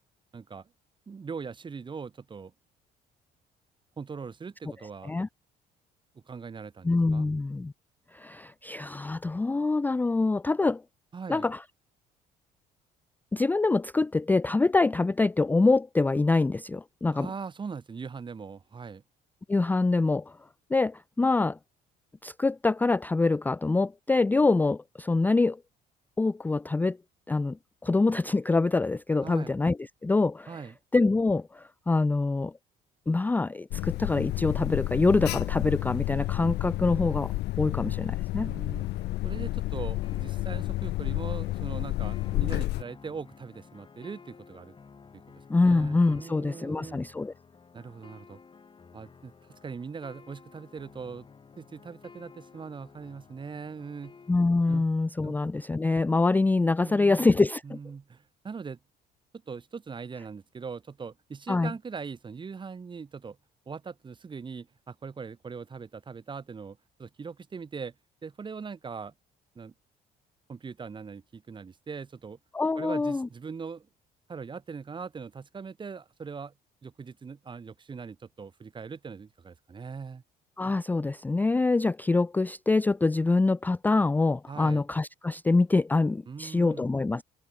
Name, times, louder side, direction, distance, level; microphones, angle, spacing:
voice 1, 0.3-0.7 1.1-2.5 4.0-5.2 6.3-7.3 11.1-11.5 17.1-19.0 29.2-29.5 30.5-30.7 38.4-38.9 39.2-44.7 45.1-45.2 45.6-47.0 47.7-48.4 48.9-51.3 51.6-54.2 54.7-54.9 55.2-55.4 56.8-58.8 59.5-63.4 63.7-67.9 68.2-69.1 69.5-69.7 70.5-72.4 72.7-73.9 74.3-76.5 76.8-80.2 84.5-84.8 86.3-86.9, right 5 dB, 30° right, 1.8 m, -41 dB
voice 2, 6.8-7.7 8.1-10.8 11.3-11.6 13.3-17.3 19.5-20.4 20.7-21.6 22.2-25.6 26.2-27.0 27.3-30.6 30.9-32.5 33.1-38.5 45.5-47.3 54.3-57.8 61.5-61.7 72.5-73.3 80.6-87.2, left 3 dB, 10° left, 0.4 m, -25 dB
Alarm, 33.7-42.8, left 17 dB, 80° left, 1.5 m, -30 dB
sound 1, 38.8-54.8, left 5 dB, 30° left, 5.1 m, -53 dB
cardioid pair, 110°, 17 cm